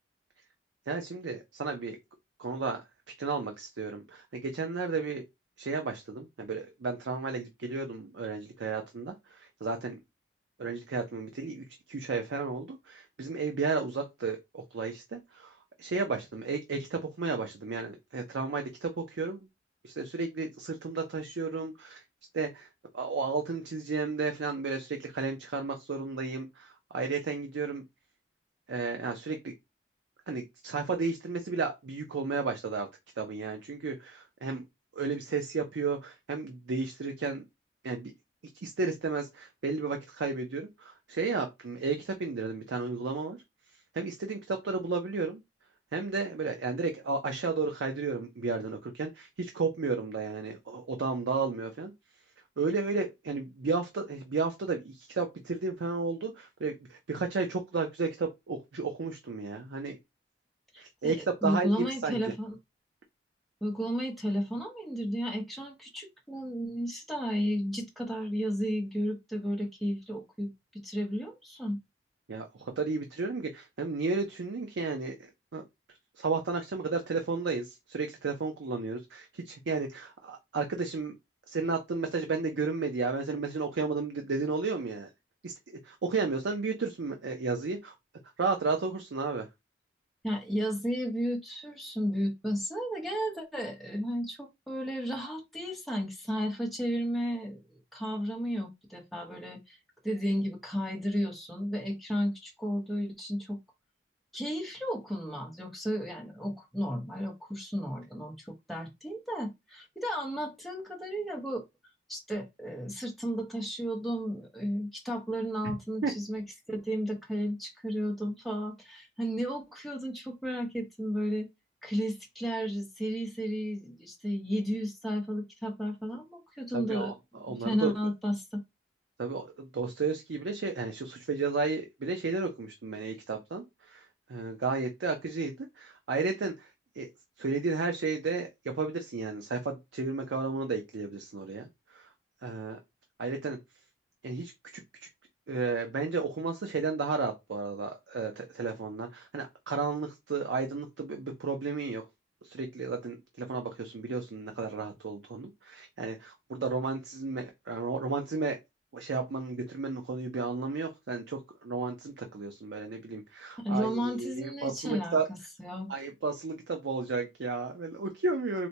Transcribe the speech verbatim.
Yani şimdi sana bir konuda fikrini almak istiyorum. Hani geçenlerde bir şeye başladım. Yani böyle ben tramvayla gidip geliyordum öğrencilik hayatında. Zaten öğrencilik hayatımın biteli iki üç ay falan oldu. Bizim ev bir ara uzaktı okula işte. Şeye başladım. E- E-kitap okumaya başladım. Yani e, tramvayda kitap okuyorum. İşte sürekli sırtımda taşıyorum. İşte o altını çizeceğimde falan böyle sürekli kalem çıkarmak zorundayım. Ayrıyeten gidiyorum. E, yani sürekli hani sayfa değiştirmesi bile bir yük olmaya başladı artık kitabın yani. Çünkü hem öyle bir ses yapıyor hem değiştirirken yani bir, hiç ister istemez belli bir vakit kaybediyorum. Şey yaptım, e-kitap indirdim, bir tane uygulama var. Hem istediğim kitapları bulabiliyorum. Hem de böyle yani direkt a- aşağı doğru kaydırıyorum bir yerden okurken. Hiç kopmuyorum da yani. O- Odağım dağılmıyor falan. Öyle öyle yani bir hafta bir haftada iki kitap bitirdiğim falan oldu. Böyle birkaç ay çok daha güzel kitap okumuş, okumuştum ya. Hani E, e-kitap daha iyi gibi uygulamayı sanki. telefon uygulamayı telefona mı indirdi ya? Ekran küçük mü? Nesi daha iyi? Cilt kadar yazıyı görüp de böyle keyifli okuyup bitirebiliyor musun? Ya o kadar iyi bitiriyorum ki. Hem niye öyle düşündün ki yani? Ha, sabahtan akşama kadar telefondayız. Sürekli telefon kullanıyoruz. Hiç yani a- arkadaşım senin attığın mesaj bende görünmedi ya. Ben senin mesajını okuyamadım de- dediğin oluyor mu yani? İst- okuyamıyorsan büyütürsün e, yazıyı. Rahat rahat okursun abi. Yani yazıyı büyütürsün büyütmesine de gene de e, hani çok böyle rahat değil sanki. Sayfa çevirme kavramı yok bir defa. Böyle dediğin gibi kaydırıyorsun ve ekran küçük olduğu için çok keyifli okunmaz. Yoksa yani ok normal okursun oradan. O çok dert değil de. Bir de anlattığın kadarıyla bu işte e, sırtımda taşıyordum, e, kitapların altını çizmek istediğimde kalem çıkarıyordum falan. Hani ne okuyordun çok merak ettim böyle klasikler, seri seri işte yedi yüz sayfalık kitaplar falan mı okuyordun Tabii da o, onları da oku. fenalık bastı? Tabii o- Dostoyevski bile şey yani şu Suç ve Ceza'yı bile şeyler okumuştum ben e-kitaptan. Ee, gayet de akıcıydı. Ayrıca e, söylediğin her şeyi de yapabilirsin yani. Sayfa çevirme kavramını da ekleyebilirsin oraya. Ee, Ayrıca yani hiç küçük küçük e, bence okuması şeyden daha rahat bu arada e, te- telefonla. Hani karanlıktı, aydınlıktı bir, bir problemin yok. Sürekli zaten telefona bakıyorsun, biliyorsun ne kadar rahat olduğunu. Yani burada romantizme yani ro- romantizme şey yapmanın, götürmenin konuyu bir anlamı yok. Sen çok romantizm takılıyorsun böyle, ne bileyim. Yani Ay romantizmle hiç basılı kitap alakası yok. ay basılı kitap olacak ya. Ben okuyamıyorum.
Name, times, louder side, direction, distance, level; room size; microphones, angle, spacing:
voice 1, 0.9-2.0 2.4-2.8 3.2-5.2 5.6-10.0 10.6-15.5 15.8-19.5 19.8-22.0 22.3-22.7 22.9-27.8 28.7-29.5 30.3-32.9 33.2-34.6 35.0-37.4 37.8-38.1 38.6-43.4 43.9-45.4 45.9-51.9 52.6-60.0 60.8-61.7 62.0-62.2 72.3-75.2 75.5-75.6 76.2-81.2 81.5-85.1 85.4-87.9 88.4-89.5 116.0-116.1 126.7-127.1 127.4-127.9 129.2-134.0 134.3-136.7 137.0-137.1 137.4-141.7 141.9-142.1 142.4-142.8 143.2-143.6 144.2-144.5 145.0-145.1 145.5-152.0 152.4-158.6 158.9-165.3 165.9-168.7, right 4 dB, 85° right, 0.5 m, -33 dB
voice 2, 60.7-62.6 63.6-71.8 90.2-97.6 97.9-99.8 100.0-103.6 104.3-111.6 112.1-121.5 121.8-128.6 163.6-165.2 165.6-165.9, equal, ahead, 0.7 m, -33 dB
4.2 x 2.1 x 2.7 m
head